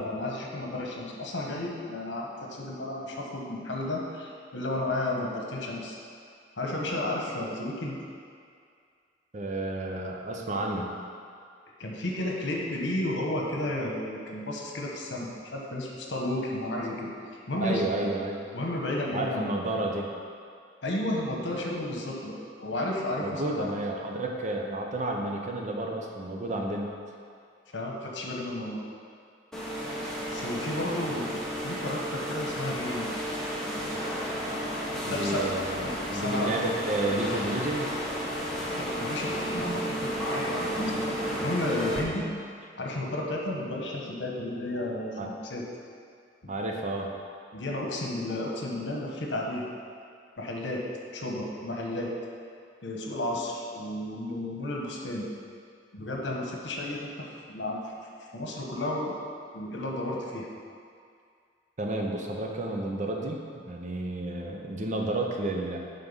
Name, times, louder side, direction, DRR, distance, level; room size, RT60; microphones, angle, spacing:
voice 1, 0.0-6.0 6.6-8.0 11.8-17.1 17.5-18.1 18.5-19.6 20.8-23.7 27.7-28.8 30.2-33.1 35.1-35.5 35.8-36.6 38.8-42.3 42.8-45.7 46.4-46.5 47.5-49.7 50.4-50.8 51.1-52.1 52.8-55.3 55.9-57.9 58.2-59.1 59.5-60.5, left 1 dB, 75° left, -1 dB, 1.2 m, -32 dB
voice 2, 9.3-10.9 17.6-18.4 19.1-20.1 23.2-26.9 35.0-38.0 45.2-45.3 46.5-47.1 61.8-65.8, right 1 dB, 40° right, 1 dB, 0.8 m, -31 dB
sound 1, 29.5-42.0, equal, 5° left, 1.3 m, -32 dB
9.2 x 3.8 x 5.5 m, 2.3 s
head